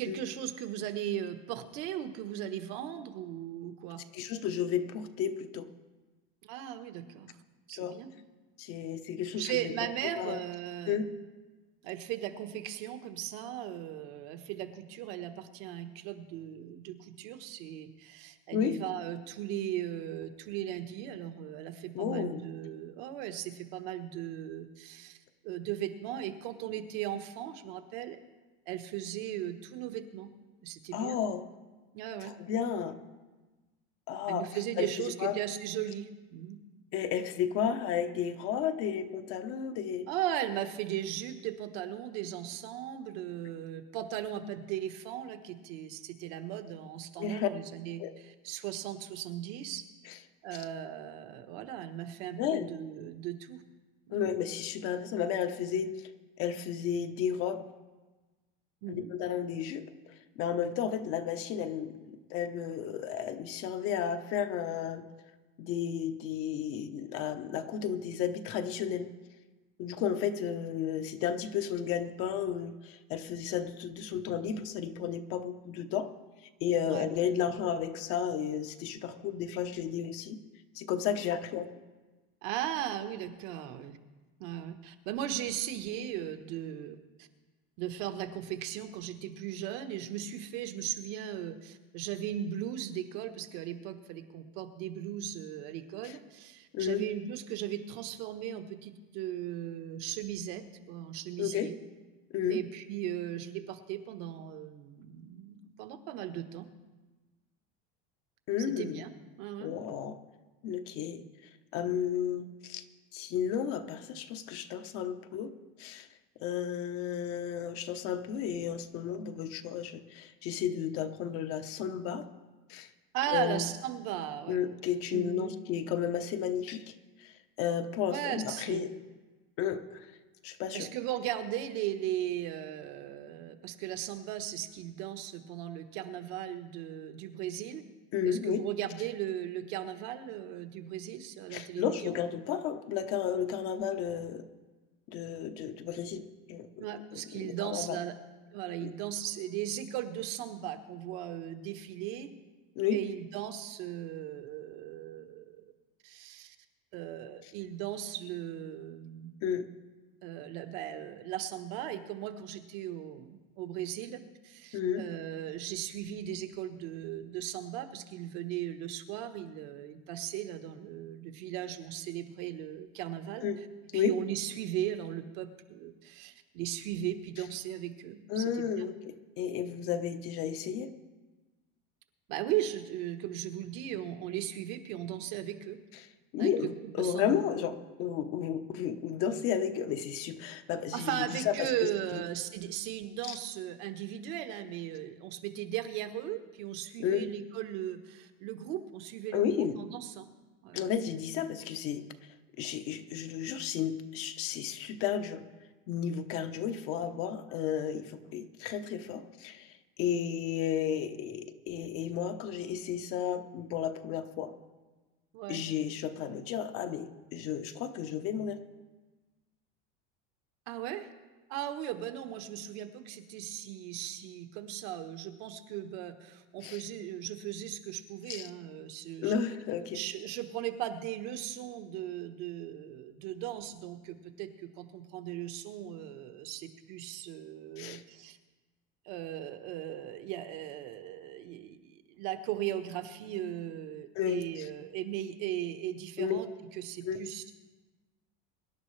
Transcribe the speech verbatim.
Quelque chose que vous allez, heu, porter ou que vous allez vendre ou C'est quoi? quelque chose que je vais porter plutôt. Ah oui, d'accord, Tu c'est vois? bien. C'est c'est quelque chose que je J'ai ma mère, porterai heu, mmh. elle fait de la confection comme ça, heu, elle fait de la couture, elle appartient à un club de de couture, c'est elle y Oui. va, heu, tous les, heu, tous les lundis, alors, heu, elle a fait pas mal Oh! de oh ouais, elle s'est fait pas mal de, heu, de vêtements et quand on était enfant, je me rappelle, elle faisait, heu, tous nos vêtements. C'était bien. Oh! Ouais, ouais. Trop bien! Elle nous Ah! faisait des Elle faisait choses qui étaient quoi? assez jolies. Mmh. Et elle faisait quoi? Avec des robes, des pantalons, des Ah, elle m'a fait des jupes, des pantalons, des ensembles, heu, pantalons à pattes d'éléphant là qui était c'était la mode en ce temps-là dans les années soixante soixante-dix. Heu, voilà, elle m'a fait un peu Ouais. de de tout. Ouais. Ouais, mais c'est super intéressant. Ma mère, elle faisait elle faisait des robes Mmh des mh. pantalons, des jupes, mais en même temps, en fait, la machine, elle elle, heu, elle lui servait à faire, heu, des des à à coudre des habits traditionnels. Du coup, en fait, heu, c'était un petit peu son gagne-pain, heu, elle faisait ça de de son temps libre, ça lui prenait pas beaucoup de temps et heu, Ouais. elle gagnait de l'argent avec ça et heu, c'était super cool. Des fois, je l'aidais aussi. C'est comme ça que j'ai appris, en fait. Ah oui, d'accord, oui. Ouais, ouais. Bah, moi, j'ai essayé, heu, de de faire de la confection quand j'étais plus jeune et je me suis fait je me souviens, heu, j'avais une blouse d'école parce qu'à l'époque, il fallait qu'on porte des blouses, heu, à l'école. Mmh J'avais mh. une blouse que j'avais transformée en petite, heu, chemisette, quoi, en OK. chemisier Mmh et mh. puis, heu, je l'ai portée pendant, hem, pendant pas mal de temps. C'était Mmh. bien. Ouais, ouais. Wow! OK. Hem, sinon, à part ça, je pense que je danse un peu. Heu, je danse un peu et en ce moment, bon, bah, tu vois, je j'essaie de d'apprendre la samba, Ah, la heu, samba, ouais. mmh, qui est une Mmh. danse qui est quand même assez magnifique, heu, pour l'instant. Ouais, c'est Après, mmh, je suis pas sûre. est-ce que vous regardez les les, heu parce que la samba, c'est ce qu'ils dansent pendant le carnaval de du Brésil. Est-ce Mmh, que vous oui. regardez le le carnaval, heu, du Brésil sur la Non, je télévision? regarde pas hein, la car le carnaval, heu, de de du Brésil. Je Ouais, parce le qu'ils dansent carnaval. là voilà, Mmh. ils dansent c'est des écoles de samba qu'on voit, heu, défiler et Oui. ils dansent, heu heu, ils dansent le, Mmh. heu, la bah, heu, la samba et comme moi quand j'étais au au Brésil, Mmh mh. heu, j'ai suivi des écoles de de samba parce qu'ils venaient le soir, ils, heu, ils passaient là dans le le village où on célébrait le carnaval Mmh. et puis on Oui. les suivait, alors le peuple, heu, les suivait puis dansait avec eux. C'était Mmh, bien. OK et et vous avez déjà essayé? Bah oui, je te comme je vous le dis, on on les suivait puis on dansait avec eux, Oui, avec le v groupe de samba. vraiment, genre, vous vous vous vous dansez avec eux? Mais c'est sup bah, parce que je Enfin vous dis avec ça parce que c'est eux, heu, c'est des c'est une danse, heu, individuelle, hein, mais heu, on se mettait derrière eux, puis on suivait mmh, l'école, heu, le groupe, on suivait le groupe oui, en dansant. Voilà. en fait, j'ai dit ça parce que c'est j'ai je je le jure, c'est une ch c'est super dur. Niveau cardio, il faut avoir, heu, il faut être très, très fort et et et moi, quand j'ai essayé ça pour la première fois, Ouais. j'ai je suis en train de me dire: «Ah mais je je crois que je vais mourir». Ah ouais? Ah oui, ah bah non, moi je me souviens pas que c'était si si comme ça, heu, je pense que, bah, on faisait, je faisais ce que je pouvais, hein, heu, ce je OK. je je prenais pas des leçons de de de danse, donc heu, peut-être que quand on prend des leçons, heu, c'est plus, heu heu heu, il y a, heu, i la chorégraphie, heu, Oui, est, heu, est mei est est oui, différente et que c'est oui. plus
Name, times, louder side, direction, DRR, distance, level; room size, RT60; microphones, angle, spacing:
voice 1, 0.0-4.0 6.4-7.4 7.7-8.1 9.4-11.0 11.8-25.2 25.4-28.2 28.7-30.3 30.6-31.2 31.9-32.4 34.3-36.6 40.1-49.9 50.4-53.6 54.1-54.2 58.8-59.1 76.8-77.1 82.4-84.0 84.4-87.3 87.8-101.8 102.5-106.7 108.8-109.7 111.8-112.0 123.1-124.6 125.1-125.6 128.1-128.9 130.7-137.8 138.3-142.2 146.8-148.1 148.5-152.3 152.9-155.7 156.0-156.5 156.9-159.3 160.2-173.4 173.9-178.9 182.3-185.8 186.4-187.4 190.9-200.3 200.6-200.9 215.3-215.7 220.7-221.1 221.5-229.4 229.9-238.4 239.0-247.5, right 12 dB, 60° right, 7 dB, 1.3 m, -37 dB
voice 2, 4.1-5.7 7.7-8.0 8.6-9.9 10.2-10.4 10.9-11.1 18.5-18.8 21.9-22.4 30.9-31.4 32.2-33.0 34.1-34.5 34.8-35.4 36.9-40.1 47.2-47.5 48.0-48.1 52.4-52.7 54.1-56.1 56.4-57.6 58.9-65.1 65.6-69.1 69.8-76.1 76.6-80.4 80.7-81.7 96.0-96.2 96.7-97.0 101.4-101.7 102.3-102.6 108.5-109.0 109.6-110.2 110.6-111.2 111.7-112.8 113.1-115.5 115.8-116.1 116.4-122.3 122.7-122.9 123.3-123.7 124.5-126.9 127.2-128.9 129.6-130.1 130.4-130.9 138.1-138.6 141.5-144.4 145.1-146.8 147.1-148.0 148.8-148.9 152.8-153.0 157.4-157.5 159.4-159.7 164.7-165.0 173.4-173.6 173.9-174.1 178.3-179.0 179.4-180.9 186.3-192.2 193.3-193.4 197.0-197.3 199.3-199.8 200.7-202.1 202.6-205.4 205.9-214.5 215.5-218.6 226.6-226.8 228.3-228.5 229.2-230.0 237.8-238.0 244.1-244.7 246.2-246.4 247.0-247.2, left 8 dB, 50° left, 8 dB, 1.0 m, -33 dB
24.0 x 11.5 x 3.3 m, 1.2 s
supercardioid pair, 155°, 30 cm